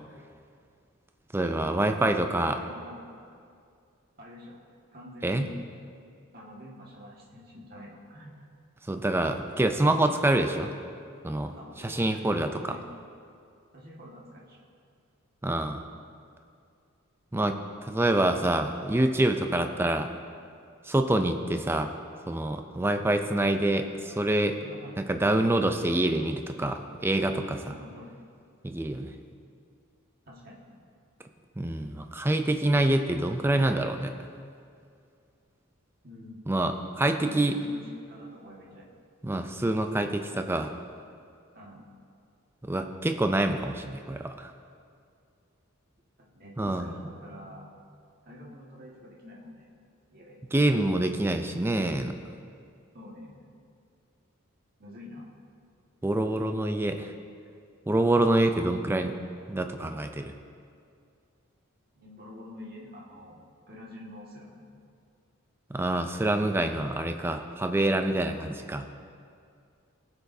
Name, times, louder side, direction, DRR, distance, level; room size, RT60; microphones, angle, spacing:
voice 1, 1.3-2.6 5.2-5.5 8.9-10.7 11.2-12.8 15.4-15.8 17.3-17.6 17.8-20.1 20.8-21.9 22.3-24.5 25.0-27.7 28.6-29.1 31.6-34.1 36.5-37.6 39.2-40.7 42.7-44.5 46.6-46.9 50.5-52.2 56.0-57.1 57.9-59.2 59.5-60.3 65.7-68.9, right 1 dB, 10° right, 6 dB, 0.4 m, -26 dB
voice 2, 2.4-3.1 4.2-4.6 4.9-5.5 6.3-8.3 11.5-13.0 13.7-14.6 19.7-19.9 24.5-25.0 27.5-28.1 30.3-30.8 36.0-36.4 37.2-37.8 38.1-38.9 41.5-41.9 46.3-47.7 48.2-49.7 50.1-50.4 52.9-53.5 54.8-55.3 61.9-63.4 63.7-64.7 68.2-68.5, left 1 dB, 45° right, -4 dB, 1.7 m, -46 dB
18.5 x 7.0 x 2.7 m, 2.4 s
head